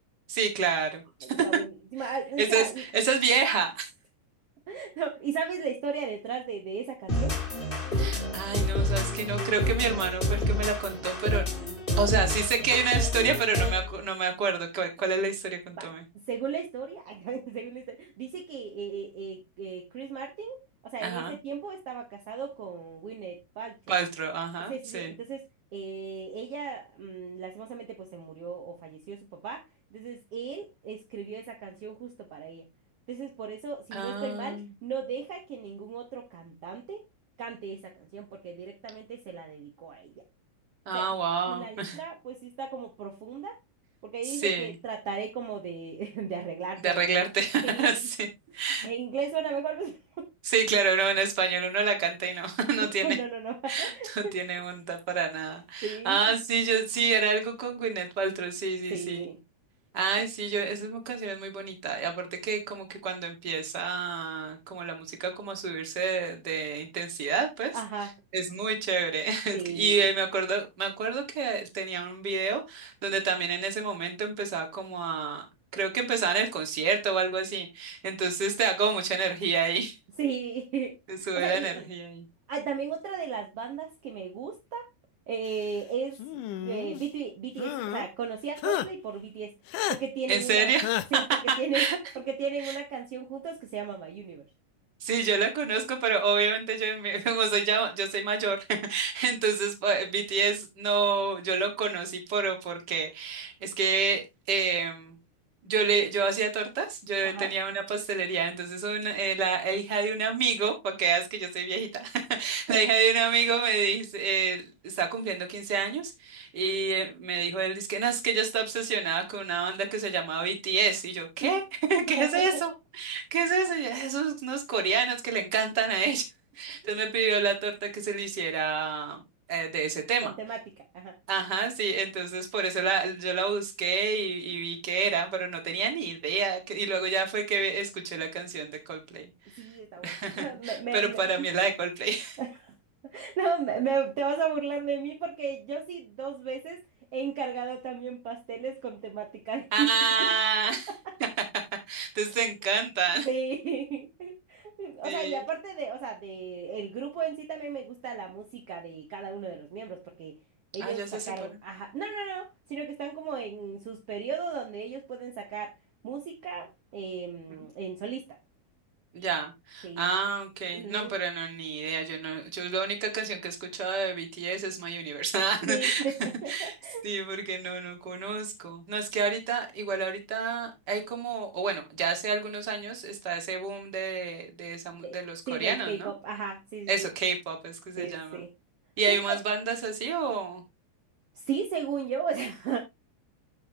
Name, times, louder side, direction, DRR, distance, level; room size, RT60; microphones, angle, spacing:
voice 1, 0.3-1.0 2.4-3.9 8.0-11.5 12.0-16.0 21.0-21.3 23.9-25.1 33.9-34.7 40.9-42.0 44.2-44.8 46.8-48.3 48.5-48.9 50.4-53.2 53.7-59.3 59.9-67.7 68.3-75.4 75.7-80.0 81.1-82.3 90.3-91.2 91.5-92.0 92.6-92.8 95.0-105.2 105.6-121.6 121.9-122.7 123.0-126.2 126.6-129.2 129.5-130.3 131.3-139.7 140.0-142.4 149.7-150.9 151.9-153.3 155.0-155.4 160.8-161.3 169.1-176.0 176.5-176.7 177.0-186.1 186.9-188.4 189.0-190.6, right 5 dB, 35° right, 5 dB, 2.2 m, -28 dB
voice 2, 1.2-2.8 4.7-7.4 15.8-15.9 16.3-23.9 24.7-25.5 25.7-29.6 29.9-32.6 33.1-37.0 37.4-40.1 40.9-41.1 41.5-43.6 44.0-47.1 47.6-48.0 48.8-50.3 52.8-54.3 55.8-56.2 58.9-59.4 67.7-68.1 69.5-70.0 80.2-81.8 82.5-84.9 85.3-86.2 86.6-89.5 89.9-90.7 91.1-91.3 91.6-94.5 107.2-107.5 112.7-112.8 121.4-121.6 122.2-122.6 126.8-126.9 130.2-130.6 130.9-131.1 139.6-141.5 142.4-142.7 143.1-146.8 147.1-149.9 150.2-150.3 153.3-160.3 160.7-165.7 166.0-168.2 169.8-170.1 170.7-171.2 175.6-177.1 185.0-185.2 185.5-187.1 188.0-188.5 189.1-189.4 191.4-192.8, right 6 dB, 55° right, 3 dB, 2.1 m, -35 dB
sound 1, 7.1-13.9, left 1 dB, 15° left, 2.9 m, -28 dB
sound 2, 86.2-87.0 87.6-88.1 88.6-88.9 89.7-90.0 90.8-91.1, left 13 dB, 85° left, 2.3 m, -31 dB
13.0 x 5.9 x 3.0 m, 0.21 s
omnidirectional pair, 3.6 m